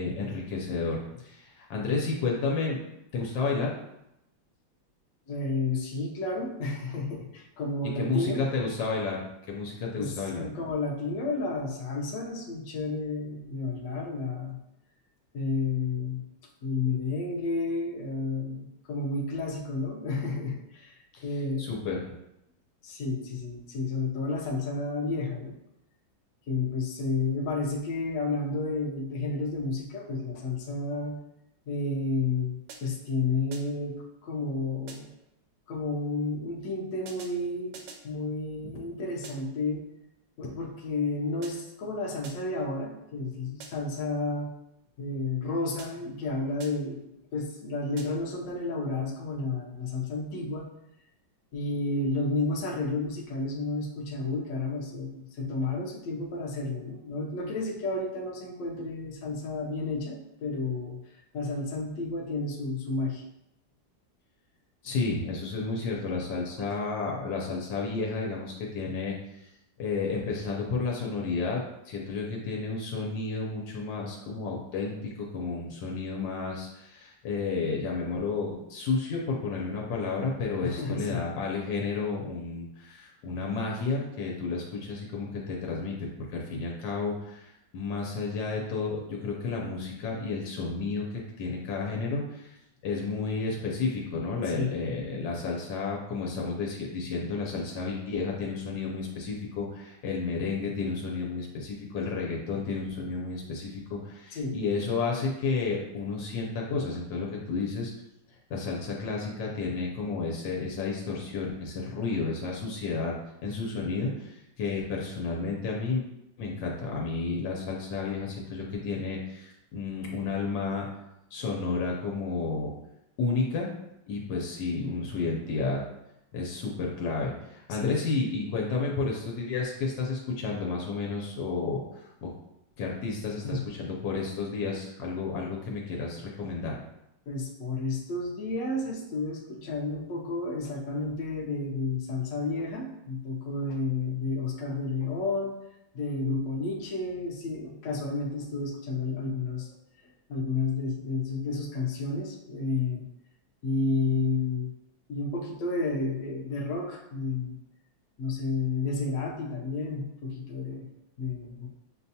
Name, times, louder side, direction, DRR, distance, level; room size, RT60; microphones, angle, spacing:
voice 1, 0.0-2.8 3.1-3.7 8.0-9.2 9.5-10.5 21.1-21.2 21.6-22.0 38.6-38.7 40.4-40.6 64.8-69.5 69.8-85.9 86.3-92.6 92.8-107.9 108.5-113.1 113.4-116.0 116.4-120.9 121.3-122.7 123.2-123.7 124.1-125.8 126.3-132.3 132.8-136.8, left 4 dB, 80° left, -2 dB, 1.4 m, -31 dB
voice 2, 5.3-8.6 10.0-14.6 15.3-16.2 16.6-21.7 22.8-25.5 26.5-31.1 31.7-34.0 34.2-35.1 35.7-37.8 38.0-39.8 40.4-44.5 45.0-47.0 47.3-50.7 51.5-63.2 80.6-81.2 94.5-94.7 104.3-104.6 127.7-128.0 133.4-133.6 137.3-145.6 145.9-149.7 150.3-153.1 153.6-154.7 155.1-157.6 158.2-160.9 161.2-161.7, left 3 dB, 60° left, -1 dB, 0.9 m, -31 dB
sound 1, 32.7-33.1 33.5-33.9 34.9-35.3 37.1-38.2 39.2-39.7 41.4-41.8 42.2-42.7 43.6-44.0 45.8-46.2 46.6-47.0 48.0-48.4, right 4 dB, 80° right, 1.2 m, -49 dB
6.5 x 2.3 x 2.7 m, 0.85 s
omnidirectional pair, 2.0 m